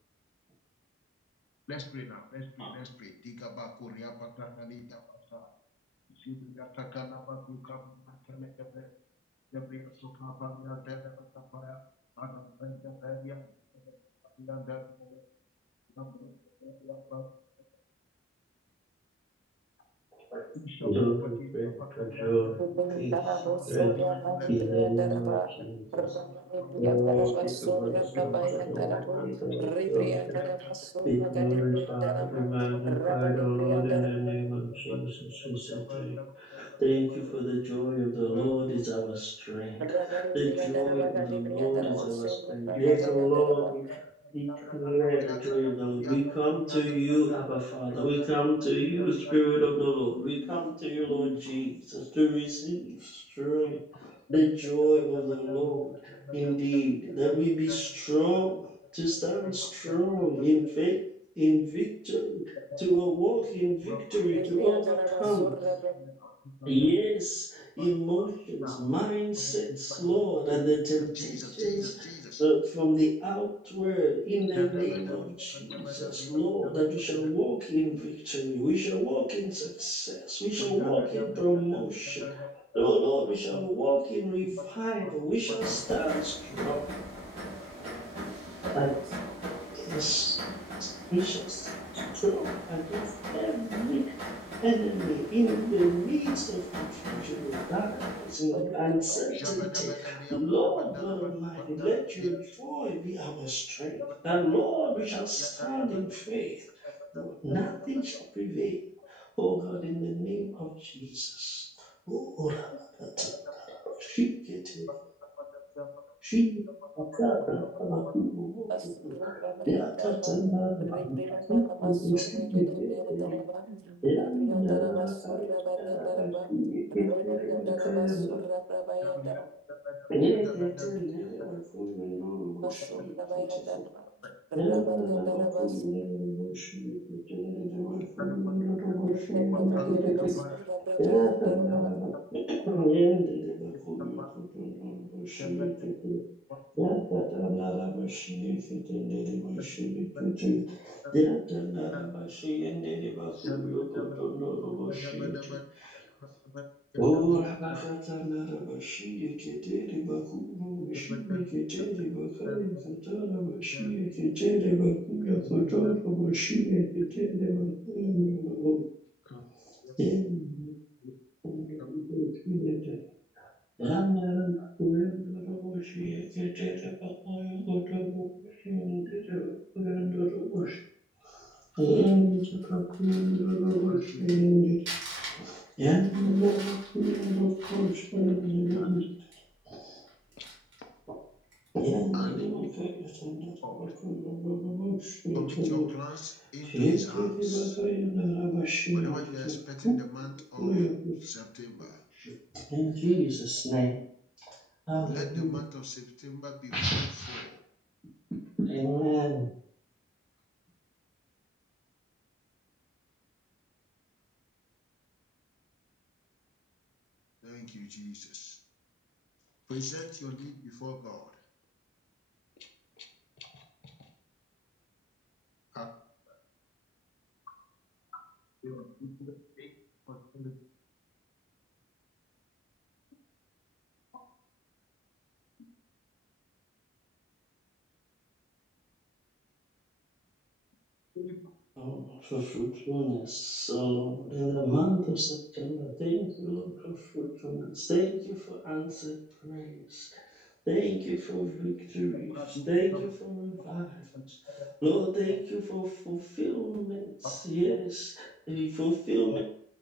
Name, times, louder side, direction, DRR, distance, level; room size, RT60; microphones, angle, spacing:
voice 1, 1.7-3.1 3.6-5.5 6.2-6.7 7.0-8.9 9.5-11.8 12.2-13.5 13.8-13.9 14.4-15.2 16.0-16.3 16.6-17.2 20.5-20.9 21.2-23.5 23.8-24.8 26.6-26.8 27.9-28.5 28.9-29.7 30.3-30.7 31.0-32.0 32.3-32.5 33.6-35.1 35.4-36.8 37.1-37.3 38.2-38.8 39.5-39.6 42.0-42.1 42.7-43.1 43.6-48.3 48.5-48.7 49.0-49.3 50.1-50.7 51.1-51.7 54.0-54.5 55.1-55.9 56.2-56.8 57.2-57.4 57.7-57.9 58.3-58.4 59.4-60.4 62.7-62.8 63.8-64.4 65.4-66.9 67.8-68.3 68.6-68.8 69.4-70.0 70.3-72.4 74.5-77.3 80.6-81.5 81.7-82.5 83.5-83.6 85.0-85.1 85.5-85.7 86.5-86.8 87.2-87.3 99.3-102.4 104.0-106.2 106.8-107.2 107.6-108.0 112.7-112.8 115.4-115.5 115.7-115.9 118.0-118.1 129.0-129.4 129.7-130.1 130.4-130.9 134.2-134.3 138.2-138.4 139.5-140.6 144.2-144.3 145.4-145.7 149.6-149.7 151.0-151.1 151.9-152.0 153.3-154.2 154.9-155.6 155.9-156.0 156.4-156.6 156.9-157.9 160.9-161.4 162.4-162.8 163.7-163.9 165.3-165.9 169.3-169.4 169.8-169.9 171.0-171.1 176.8-176.9 183.8-184.4 188.7-188.9 190.4-190.5 192.1-192.7 193.6-193.9 195.3-197.8 198.9-200.8 201.2-202.0 205.0-207.6 217.4-218.6 219.7-221.3 222.6-222.7 223.0-223.1 223.4-224.1 225.7-225.9 228.6-229.7 230.1-230.5 241.1-241.4 244.0-244.1 251.6-251.7 252.1-253.1 254.1-254.2 254.6-254.7 257.2-257.3 257.7-257.8 259.3-259.4, left 3 dB, 60° left, 5 dB, 0.4 m, -42 dB
voice 2, 20.8-21.7 22.0-22.5 23.0-23.1 23.7-23.9 24.5-25.8 26.8-28.4 28.7-30.1 31.1-36.1 36.6-39.8 40.1-43.8 44.3-54.1 54.3-55.8 56.3-58.6 58.9-61.0 61.4-65.5 66.6-71.9 72.4-82.2 82.7-86.8 88.7-88.9 89.7-90.4 91.1-91.6 92.2-93.0 93.3-94.1 94.6-100.1 100.4-106.5 107.1-108.8 109.1-112.7 113.2-113.3 114.0-114.9 116.3-116.6 117.2-118.7 119.0-119.4 119.7-121.2 121.5-123.4 124.0-125.5 125.8-128.4 130.1-132.8 134.5-140.3 141.0-142.1 142.6-146.2 146.8-155.6 157.0-168.8 170.0-170.7 171.4-173.0 173.4-173.5 173.8-180.8 181.2-184.8 185.3-189.0 189.7-190.0 191.7-195.9 196.6-199.2 199.4-199.5 199.8-199.9 200.6-201.1 201.8-201.9 202.2-202.3 202.7-204.0 204.9-205.6 206.7-207.4 208.6-209.5 241.8-249.2 249.4-252.3 252.7-254.0 254.8-259.4, right 1 dB, 5° right, -11 dB, 0.7 m, -30 dB
voice 3, 22.6-25.5 25.9-29.2 29.6-30.6 31.0-32.4 32.9-34.0 39.8-43.7 64.4-66.0 88.6-89.0 98.5-99.2 113.2-113.3 118.7-119.7 120.0-120.4 120.8-126.5 126.9-129.4 132.6-134.1 134.5-135.7 139.1-140.3 140.7-141.9, right 3 dB, 80° right, 9 dB, 0.3 m, -32 dB
sound 1, 85.6-98.3, equal, 30° right, 1.0 m, -39 dB
Crumpling crinkling, 181.5-184.5 184.8-189.0 189.3-189.4 190.0-190.9 191.4-191.7, right 2 dB, 60° right, 0.9 m, -43 dB
3.8 x 2.3 x 2.4 m, 0.63 s
head